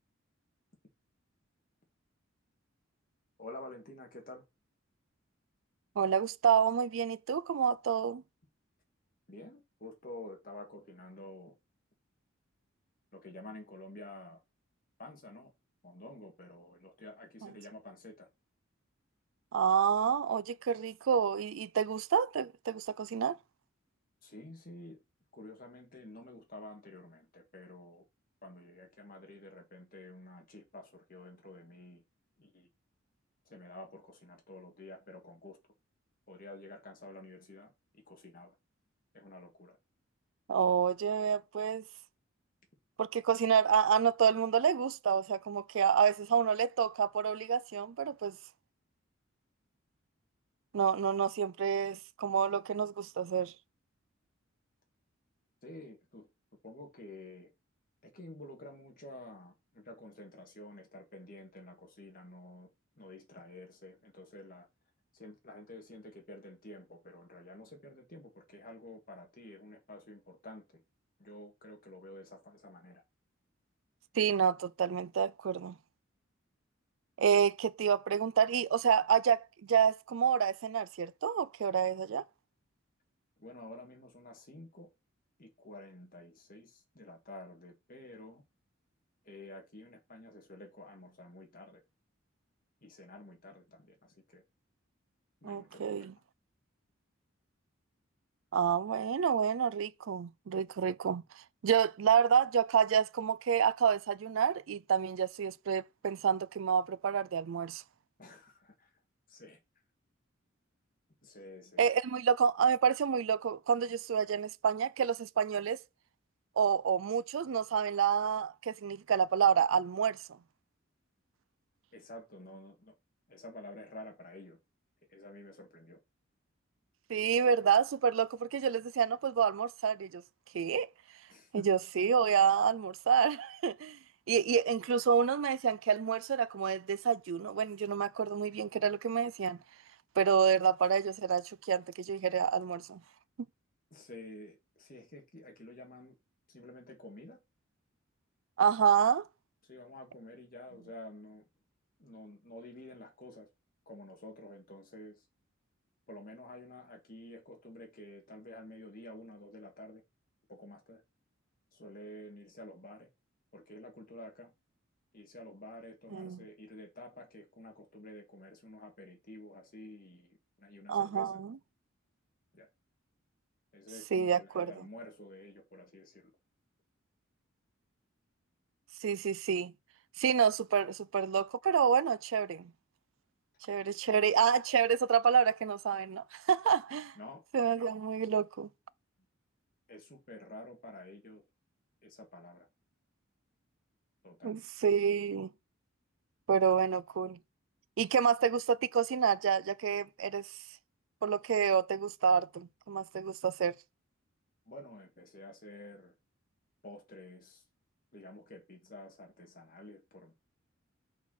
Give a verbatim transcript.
Hola Valentina, ¿qué tal? Hola Gustavo, muy bien. ¿Y tú? ¿Cómo va todo? Bien, justo estaba cocinando lo que llaman en Colombia panza, ¿no? Mondongo, pero en los tía- aquí se le llama panceta. Ah, oye, qué rico. ¿Y, y te gusta? ¿Te, te gusta cocinar? Sí, sí, curiosamente no me gustaba anteriormente, pero cuando llegué aquí a Madrid de repente una chispa surgió dentro de mí y se me daba por cocinar todos los días, pero con gusto. Podría llegar cansado de la universidad y cocinaba. Es una locura. Oye, vea, pues, porque cocinar a, a no todo el mundo le gusta, o sea, como que a, a veces a uno le toca por obligación, pero pues no, no, no siempre es como lo que nos gusta hacer. Sí, su- supongo que es que involucra mucha, mucha concentración, estar pendiente en la cocina, no, no distraerse. Entonces la, sien- la gente siente que pierde el tiempo, pero en realidad no se pierde el tiempo porque es algo para ti, es un espacio importante. Yo creo que lo veo de esa, fa- esa manera. Sí, no, totalmente de acuerdo. Eh, ¿qué te iba a preguntar? Y, o sea, allá ya es como hora de cenar, ¿cierto? ¿O qué hora es allá? Bueno, ahora mismo son las cinco y cuarenta y seis de la tarde, pero eh, aquí en España se suele co- almorzar muy tarde y cenar muy tarde también, así que no hay Ok. mucho problema. Ah, bueno, bueno, rico, rico, rico. Yo, la verdad, yo acá ya es como que acabo de desayunar y también ya estoy espe- pensando que me voy a preparar de almuerzo. Sí, sí, sí. Eh, es muy loco, a mí me pareció muy loco cuando yo estuve allá en España que los españoles o, o muchos no saben la, qué significa la palabra almuerzo. Exacto, no, no, no. Esa palabra es rara para ellos. Esa a mí me sorprendió. Sí, ¿verdad? Súper loco porque yo les decía, no, pues voy a almorzar y ellos, ¿qué? Y yo sí, voy a almorzar. Y, y incluso unos me decían que almuerzo era como el desayuno. Bueno, yo no me acuerdo muy bien qué era lo que me decían, pero de verdad para ellos era choqueante que yo dijera almuerzo. Sí, sí, es que aquí, aquí lo llaman simplemente comida. Ajá, Sí, vamos a comer y ya, o sea, no, no, no dividen las cosas como nosotros. Entonces, por lo menos hay una, aquí es costumbre que tal vez al mediodía, una o dos de la tarde, un poco más tarde, suelen irse a los bares, porque es la cultura de acá. Irse a los bares, sí, tomarse, ir de tapas, que es una costumbre de comerse unos aperitivos así y una, y una ajá, cerveza. Ya. Ese es sí, de como el, el acuerdo. almuerzo de ellos, por así decirlo. Sí, sí, sí. Sí, no, súper, súper loco, pero bueno, chévere. Chévere, chévere. Ah, chévere es otra palabra que no saben, ¿no? No, Se me hacía muy loco. es súper raro para ellos esa palabra, totalmente. Sí, pero bueno, cool. ¿Y qué más te gusta a ti cocinar? Ya, ya que eres, por lo que veo, te gusta harto. ¿Qué más te gusta hacer? Bueno, empecé a hacer postres, digamos que pizzas artesanales por,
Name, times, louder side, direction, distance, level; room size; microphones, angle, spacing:
voice 1, 3.4-4.4 9.3-11.5 13.1-14.4 15.0-15.5 15.8-18.3 24.2-25.0 25.3-28.0 28.4-32.0 32.4-32.7 33.5-35.6 36.3-38.5 39.1-39.8 55.6-56.3 56.6-57.5 58.0-64.7 65.1-70.8 71.2-73.0 83.4-84.9 85.4-88.4 89.2-91.8 92.8-94.4 95.4-96.1 108.2-108.9 109.3-109.6 111.2-111.9 121.9-122.9 123.3-124.6 125.1-126.0 131.3-131.9 143.9-146.2 146.5-147.4 149.7-151.4 152.0-153.5 153.9-155.3 156.1-160.0 160.5-161.0 161.7-163.1 163.5-164.5 165.1-171.3 172.5-172.7 173.7-176.3 184.1-184.3 187.2-187.4 189.9-191.4 192.0-192.7 194.2-194.6 204.7-206.2 206.8-207.6 208.1-210.3, left 1 dB, 45° left, 2.0 m, -50 dB
voice 2, 6.0-8.2 19.5-23.4 40.5-41.8 43.0-48.4 50.7-53.5 74.2-75.8 77.2-79.4 79.7-82.2 95.4-96.1 98.5-101.2 101.6-107.8 111.8-115.8 116.6-120.2 127.1-130.2 130.5-130.9 131.5-134.0 134.3-139.6 140.2-143.0 148.6-149.3 166.1-166.4 170.9-171.6 174.1-174.7 179.0-179.7 180.2-182.7 183.7-187.1 187.5-188.7 194.4-195.5 196.5-197.4 198.0-200.4 201.2-203.7, right 7 dB, 80° right, 0.4 m, -28 dB
5.9 x 4.4 x 5.7 m
head